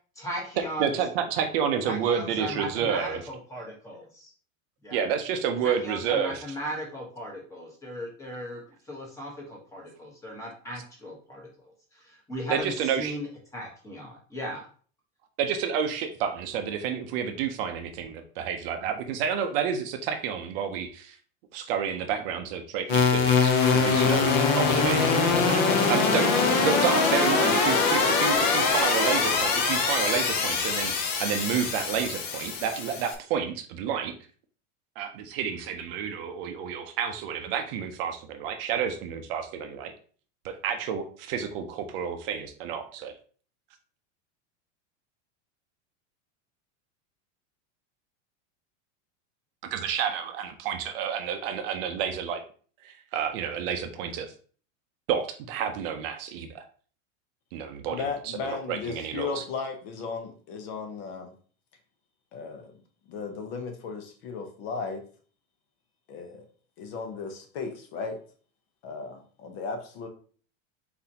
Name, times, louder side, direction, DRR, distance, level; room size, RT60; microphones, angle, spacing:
voice 1, 0.2-0.9 1.9-4.3 4.8-5.0 5.6-11.4 11.9-13.3 13.5-14.7, equal, 10° left, -1 dB, 1.1 m, -37 dB
voice 2, 0.8-3.2 4.9-6.4 12.5-13.2 15.4-21.2 21.5-34.1 35.0-39.9 40.4-43.1 49.6-52.4 52.8-54.3 55.1-56.6 57.5-59.4, right 7 dB, 45° right, 7 dB, 0.6 m, -30 dB
sound 1, 22.9-33.1, left 4 dB, 25° left, 0.5 m, -23 dB
voice 3, 57.9-61.3 62.3-62.7 63.1-65.0 66.1-66.4 66.8-68.2 68.8-70.1, left 5 dB, 50° left, 5 dB, 1.0 m, -35 dB
4.3 x 4.0 x 2.8 m, 0.43 s
supercardioid pair, 160°, 39 cm